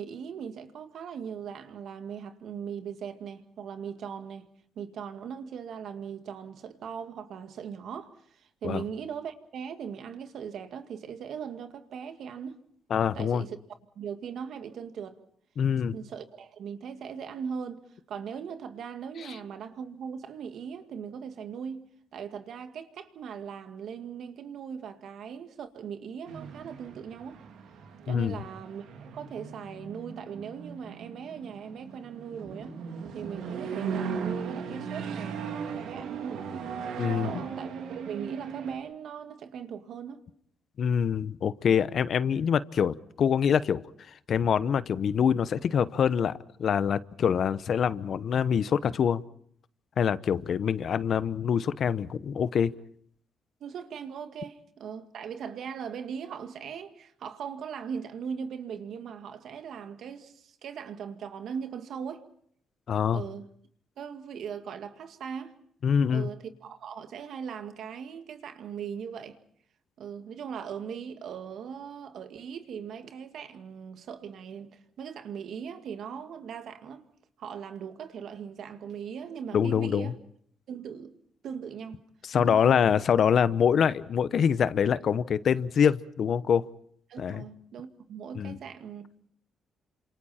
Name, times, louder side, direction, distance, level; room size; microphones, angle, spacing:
voice 1, 0.0-4.5 4.8-12.6 13.1-13.6 14.0-15.2 15.9-27.4 28.1-32.8 33.1-35.4 35.8-36.5 37.1-40.2 53.6-62.3 63.1-63.5 64.0-65.5 66.1-69.4 70.0-77.0 77.4-80.2 80.7-81.2 81.4-82.0 82.4-82.8 87.1-89.3, right 7 dB, 70° right, 2.1 m, -39 dB
voice 2, 12.9-13.4 15.6-15.9 28.1-28.4 37.0-37.4 40.8-43.8 44.3-49.2 50.0-52.7 62.9-63.2 65.8-66.3 79.5-80.1 82.3-86.7 87.2-87.4 88.3-88.6, left 7 dB, 60° left, 0.9 m, -25 dB
sound 1, 26.3-38.8, right 6 dB, 85° right, 3.3 m, -37 dB
29.0 x 27.0 x 4.4 m
cardioid pair, 90°, 0 cm